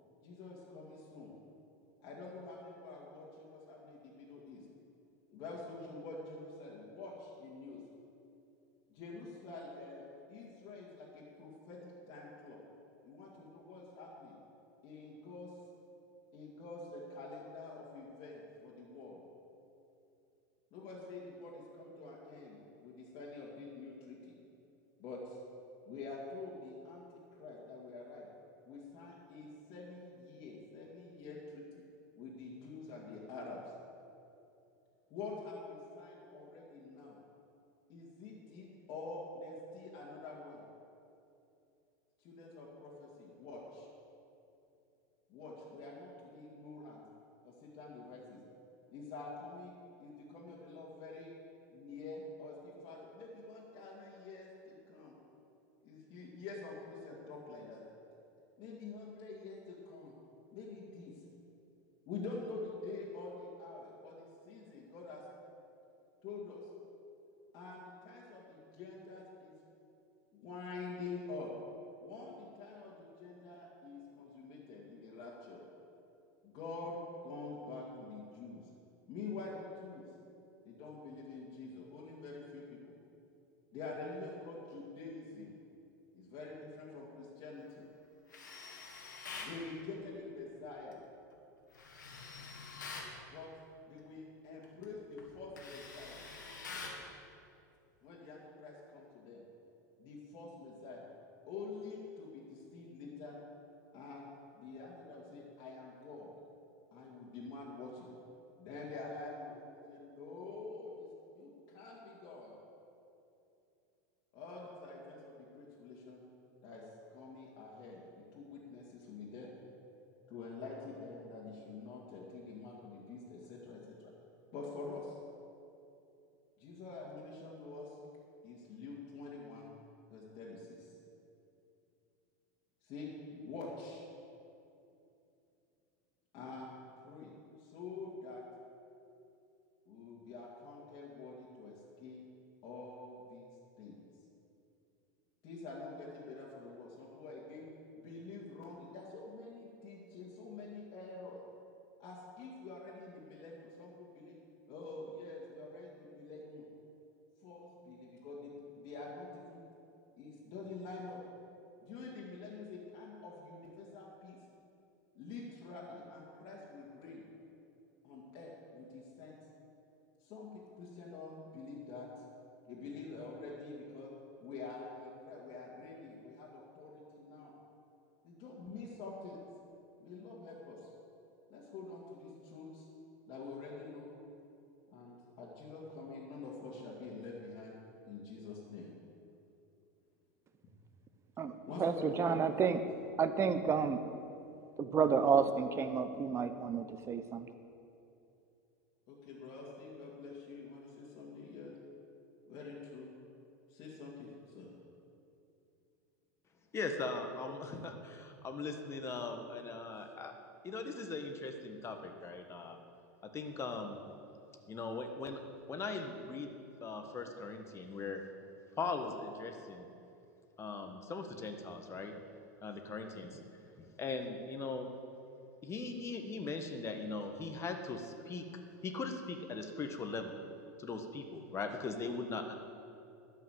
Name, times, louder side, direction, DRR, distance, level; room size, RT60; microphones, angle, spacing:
voice 1, 0.2-1.3 2.0-4.6 5.3-7.8 8.9-12.6 13.0-14.3 14.8-15.6 16.3-19.2 20.7-24.3 25.0-25.4 25.9-28.3 28.6-31.8 32.2-33.7 35.1-37.2 37.9-40.6 42.2-43.9 45.3-47.0 47.4-48.4 48.9-49.7 50.0-51.3 51.7-55.2 55.8-57.8 58.6-60.1 60.5-61.2 62.1-65.3 66.2-66.7 67.5-69.5 70.3-71.5 72.0-75.6 76.4-77.0 77.2-78.7 79.1-80.1 80.6-83.0 83.7-85.5 86.1-87.8 89.4-91.0 93.3-93.5 93.9-96.2 98.0-99.4 100.0-101.0 101.5-103.3 103.9-104.3 104.5-106.3 106.9-108.1 108.6-111.1 111.3-112.6 114.3-116.2 116.6-119.5 120.3-124.1 124.5-125.2 126.6-128.0 128.4-129.7 130.1-131.0 132.8-134.1 136.3-136.7 137.0-137.3 137.6-138.4 139.9-142.2 142.6-143.5 143.8-144.0 145.4-147.7 148.0-151.4 152.0-154.3 154.7-156.7 157.4-159.6 160.2-161.2 161.8-164.4 165.1-167.2 168.0-169.4 170.2-172.2 172.7-174.1 174.4-177.5 178.2-179.4 180.0-180.9 181.5-182.9 183.3-184.1 184.9-187.7 188.0-188.9 191.6-192.9 199.1-201.7 202.5-203.1 203.7-204.7, left 3 dB, 50° left, -5 dB, 2.3 m, -47 dB
Tools, 88.3-89.6 91.7-93.1 94.6-94.8 95.2-97.0, left 4 dB, 85° left, 1.8 m, -46 dB
voice 2, 191.4-192.8 193.2-194.0 194.8-197.5, right 6 dB, 30° right, 10 dB, 0.9 m, -31 dB
voice 3, 206.7-210.3 210.6-212.8 213.3-214.0 214.7-215.4 215.7-216.5 216.8-218.2 218.8-219.9 220.6-222.1 222.6-223.4 223.8-224.9 225.6-228.4 228.8-230.4 230.8-232.5, left 3 dB, 30° left, 6 dB, 1.4 m, -40 dB
13.0 x 5.8 x 8.3 m, 2.7 s
hypercardioid pair, 95°, 10 cm